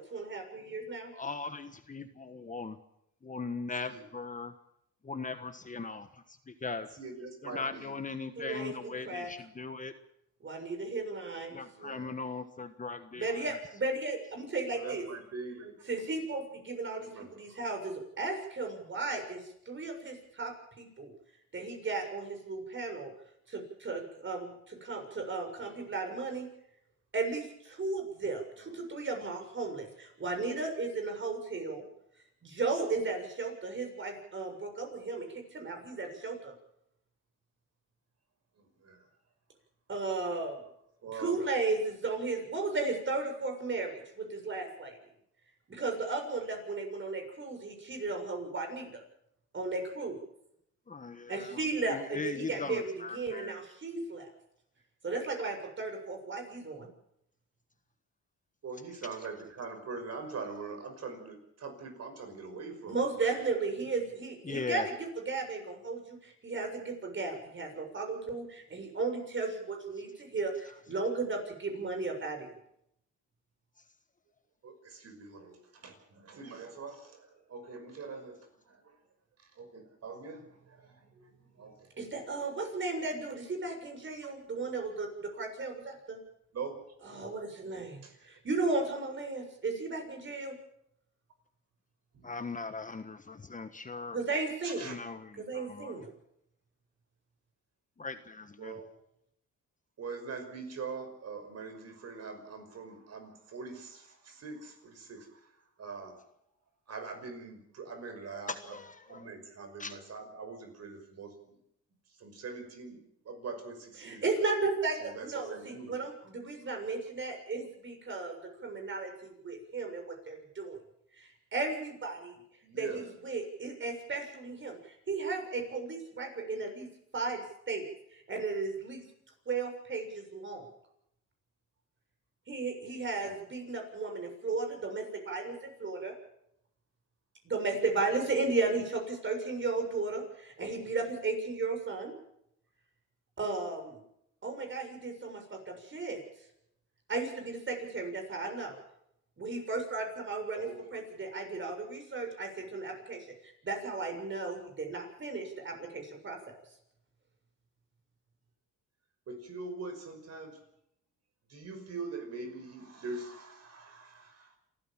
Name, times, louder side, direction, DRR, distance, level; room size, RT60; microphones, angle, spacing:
voice 1, 0.0-1.1 8.4-8.7 9.0-9.3 10.4-11.6 13.2-15.0 15.9-21.1 21.5-23.1 23.5-26.5 27.1-31.8 32.4-36.5 39.9-40.6 41.1-44.9 45.7-49.0 49.5-50.2 51.3-54.3 55.0-56.9 62.9-64.9 65.3-72.5 82.0-86.2 87.1-90.5 94.1-94.9 95.4-96.1 114.0-118.4 118.6-120.8 121.2-122.4 122.7-126.9 127.1-127.8 128.1-129.0 129.4-130.6 132.5-136.1 137.4-142.1 143.4-144.0 144.4-146.2 147.1-148.8 149.4-156.4, right 3 dB, 40° right, 4 dB, 7.0 m, -35 dB
voice 2, 1.1-2.8 3.2-4.5 5.0-6.9 7.4-9.9 11.5-13.6 50.9-53.6 64.4-64.9 92.2-94.2 94.8-96.0 98.0-98.7 108.5-109.3 109.8-109.9, left 4 dB, 25° left, 9 dB, 1.4 m, -39 dB
voice 3, 7.0-8.0 11.7-12.1 14.7-15.8 16.9-17.4 28.6-28.7 38.6-39.1 41.0-41.4 58.6-63.4 64.6-64.7 74.6-78.4 78.7-79.0 79.4-81.9 86.5-86.8 88.0-88.1 92.1-92.3 94.6-94.9 98.6-98.9 100.0-106.2 106.9-108.8 109.1-111.6 112.1-114.2 115.0-115.9 122.6-123.1 133.1-133.4 150.5-151.0 159.3-160.6 161.5-164.6, right 4 dB, 55° right, 6 dB, 5.7 m, -43 dB
27.5 x 14.0 x 7.5 m, 0.76 s
cardioid pair, 90°, 30 cm